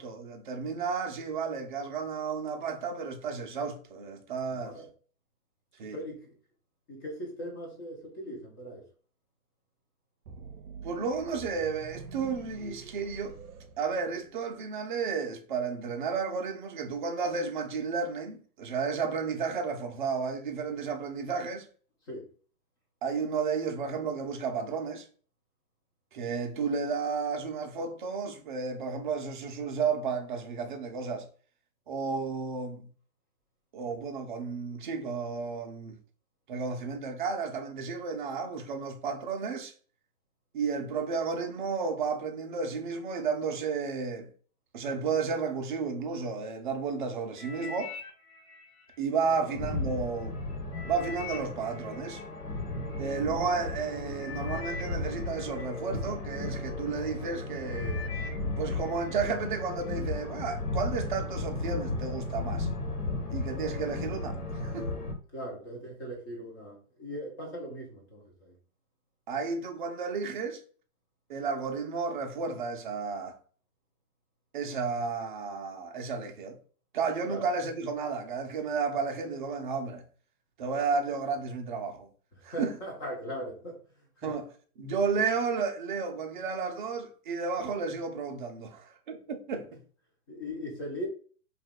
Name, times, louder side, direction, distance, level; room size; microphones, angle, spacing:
voice 1, 0.0-4.8 5.8-6.0 10.8-13.4 13.8-21.7 23.0-25.1 26.1-31.3 31.9-32.9 33.7-36.0 36.5-39.7 40.5-44.3 44.7-48.0 49.0-50.4 50.8-52.2 53.0-58.1 58.6-62.7 63.3-64.9 69.3-70.6 71.3-73.4 74.5-76.6 76.9-80.0 80.6-82.1 82.4-82.8 84.2-84.5 84.8-89.8, right 5 dB, 35° right, 0.5 m, -32 dB
voice 2, 4.4-4.9 5.9-6.3 6.9-8.8 22.1-22.2 49.3-49.5 49.9-50.0 65.3-68.5 77.3-77.4 82.5-83.8 84.2-84.4 85.2-85.3 90.3-91.1, equal, 15° left, 0.6 m, -39 dB
sound 1, 10.2-14.5, right 5 dB, 80° right, 0.6 m, -46 dB
sound 2, 47.4-49.7 50.2-53.1 53.8-53.9 54.2-56.6 57.1-57.4 57.7-59.2 59.5-60.0 60.6-60.7, left 5 dB, 45° left, 0.9 m, -45 dB
sound 3, 49.5-65.1, left 2 dB, 85° left, 1.2 m, -35 dB
2.7 x 2.4 x 3.5 m
hypercardioid pair, 140°, 44 cm